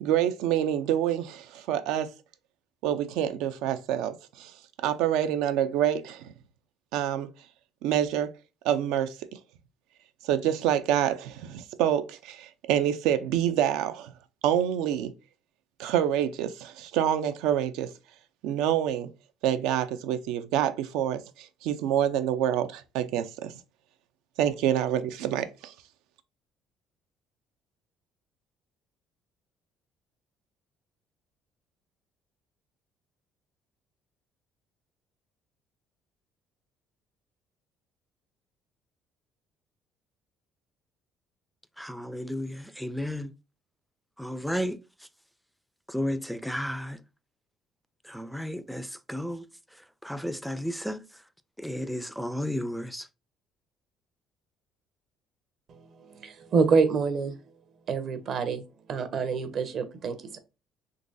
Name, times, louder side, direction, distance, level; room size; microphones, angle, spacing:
voice 1, 0.0-2.1 2.8-4.5 4.8-6.3 6.9-7.3 7.8-8.3 8.6-9.4 10.2-14.1 14.4-15.1 15.8-17.9 18.4-19.1 19.4-23.5 24.4-25.7, right 10 dB, 85° right, 0.5 m, -27 dB
voice 2, 41.8-43.3 44.2-44.8 45.9-47.0 48.1-49.4 50.0-51.0 51.6-53.1, equal, ahead, 0.3 m, -33 dB
voice 3, 56.2-57.4 57.9-58.6 58.9-60.4, right 5 dB, 55° right, 0.8 m, -26 dB
3.8 x 3.0 x 2.6 m
cardioid pair, 100°, 0 cm